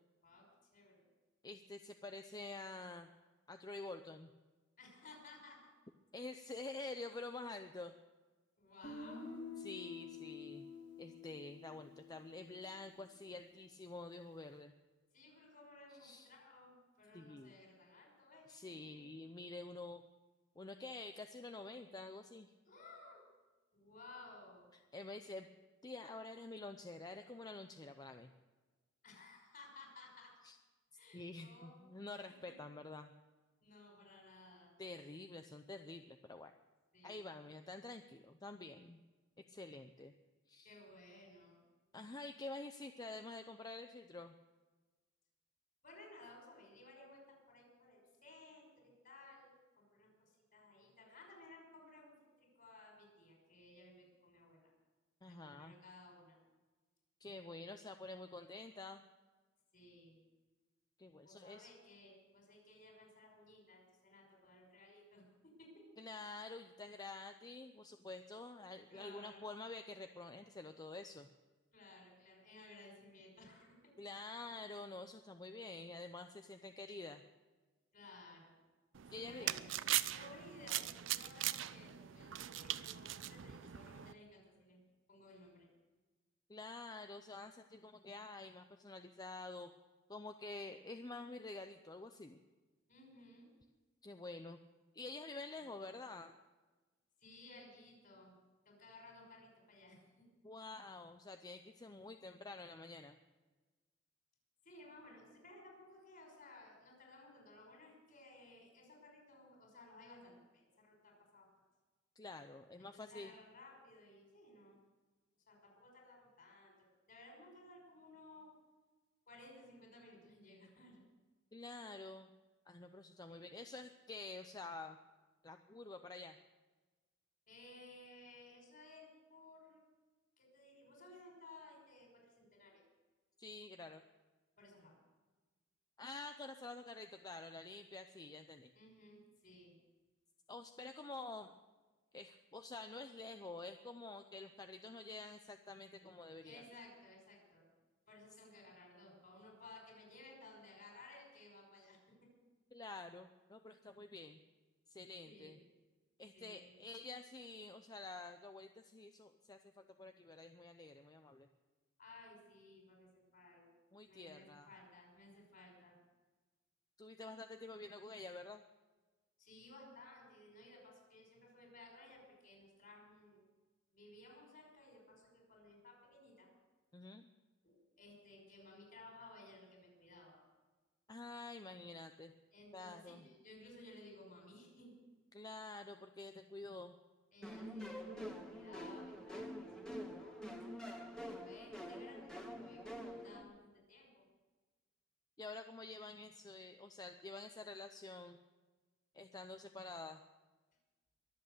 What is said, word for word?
Este se parece a, a Troy Bolton. En serio, pero más alto. Wow. Sí, sí. Este, está bonito. Está, es blanco así, altísimo, de ojos verdes. Sí, pero como lo hemos mostrado, pero no se Sí. ve tan alto, ¿ves? Sí, mire, uno, uno qué, casi uno noventa, algo así. Wow. Él me dice, tía, ahora eres mi lonchera, eres como una lonchera para mí. Sí, Oh, no respetan, ¿verdad? no, para nada. Terribles, son terribles, pero bueno. Ahí Sí, van, mira, están tranquilos, están bien. Excelente. qué bueno. Ajá, ¿y qué más hiciste además de comprar el filtro? Bueno, nada, vamos a ver, di varias vueltas por ahí por el centro y tal, compré unas cositas ahí. También, ah, también le compré un filtrico a mi tía, que ella vive aquí con mi abuela. Le compraron Ajá, cada una. qué bueno, se va a poner muy contenta. Sí. Qué bueno, eso Vos sabéis es. que, vos sabéis que ella me hace las uñitas, entonces nada, tocó dar un regalito. Claro, y está gratis, por supuesto. Al- De alguna Claro, forma había que reponérselo todo eso. claro, claro, en agradecimiento. Claro, no, eso está muy bien. Y además se sienten queridas. Claro. Y ella vi- ¿Sabéis? Qué buena idea. Después voy a hablar con ella también. Porque como son trenzaditas, seguramente les encanta si les pongo el nombre. claro, se van a sentir como que, ay, más personalizado, como que es más mi regalito, algo así. Ujú. Qué bueno. Y ellas viven lejos, ¿verdad? Sí, alguito. Tengo que agarrar dos carritos para allá. Wow, o sea, tiene que irse muy temprano en la mañana. Sí, más o menos. Si ves, tampoco es que, o sea, nos tardamos tanto. Lo bueno es que esos carritos, o sea, los hay bastante, pues. Esa ruta pasa bastante. Claro, es más Entonces fácil. agarran rápido y sí, no. O sea, tampoco tardamos tanto. Deberemos tardar como unos cuarenta, cincuenta minutos en llegar. Claro. Ah, no, pero eso está muy bien. Eso es que, o sea, la curva para allá. Eh, eso es por, ¿qué te diría? ¿Vos sabés dónde está este Cuatricentenario? Sí, claro. Por esos lados. Ah, corazón de carrito, claro, la limpia, sí, ya entendí. Ujú, sí. O espera como, es, o sea, no es lejos, es como que los carritos no llegan exactamente como deberían. Exacto, exacto. Por eso tengo que agarrar dos. Para uno para que me lleve hasta donde agarrar el que va para allá. Claro, no, pero está muy bien. Sí, Excelente. sí. Este, ella sí, o sea, la, tu abuelita sí hizo, se hace falta por aquí, ¿verdad? Es muy alegre, muy amable. Ay, sí, para que sepáis. Muy Me, me hace tierna. falta, me hace falta. Tuviste bastante tiempo viviendo con ella, ¿verdad? Sí, bastante. Y, ¿no? Y de paso que yo siempre fui muy pegada con ella porque nosotras mm, vivíamos cerca y de paso que cuando yo estaba pequeñita, Ujú. este, que mami trabajaba, ella era la que me cuidaba. Ah, imagínate. Entonces sí, Claro, yo, yo incluso yo le digo mami. claro, porque ella te cuidó. Ella sí, ella siempre me cuidaba, me cuidó muchísimo. Y después, este verano también estuvimos juntas bastante tiempo. Y ahora cómo llevan eso, eh, o sea, llevan esa relación estando separadas.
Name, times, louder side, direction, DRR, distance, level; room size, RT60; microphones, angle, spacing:
voice 1, 0.7-1.0 4.8-5.6 8.6-9.4 15.1-19.0 22.7-23.2 23.7-24.7 29.0-30.3 31.0-31.8 32.3-32.6 33.6-34.7 36.9-37.2 40.6-41.6 45.8-54.7 55.2-56.4 59.7-60.2 61.2-65.7 68.9-69.5 71.7-73.8 77.9-78.6 79.1-79.7 80.1-84.8 85.1-85.7 92.9-93.5 95.5-95.7 97.2-98.3 98.6-100.3 104.6-111.5 112.8-114.8 115.5-116.7 117.1-118.5 119.3-121.0 123.3-123.5 127.5-129.8 130.4-132.8 134.6-135.0 138.7-139.7 146.4-147.6 148.1-152.3 155.2-155.6 156.3-156.7 162.0-163.7 164.1-165.9 169.4-173.5 173.9-176.5 177.6-180.4 182.5-184.9 187.3-194.3, left 2 dB, 50° left, 0 dB, 5.7 m, -58 dB
voice 2, 1.4-3.1 3.5-4.3 6.1-7.9 9.6-10.7 11.0-14.7 16.0-16.3 17.1-17.5 18.5-20.0 20.6-22.5 24.9-25.5 25.8-28.3 30.4-30.6 31.1-33.1 34.8-36.5 37.0-39.0 39.5-40.1 40.5-40.7 41.9-44.3 55.2-55.8 57.2-59.0 61.0-61.7 66.0-71.3 74.0-77.2 79.1-79.5 86.5-89.7 90.1-92.4 94.0-94.6 94.9-96.3 100.4-103.2 112.2-113.3 121.5-122.3 122.7-125.0 125.4-126.4 133.4-134.0 136.0-138.7 140.5-141.5 142.1-146.6 152.7-154.4 154.9-155.6 156.2-159.6 160.0-161.5 163.9-164.7 167.0-168.6 176.9-177.3 181.1-182.3 182.7-183.3 185.3-186.9 195.4-198.4 199.1-200.2, left 3 dB, 20° left, 7 dB, 0.5 m, -49 dB
Guitar, 8.8-12.8, left 4 dB, 65° left, 3.0 m, -50 dB
sound 1, 79.0-84.1, right 13 dB, 75° right, 0.5 m, -40 dB
sound 2, 187.4-193.4, equal, 5° left, 1.5 m, -47 dB
23.0 x 8.0 x 6.7 m, 1.2 s
head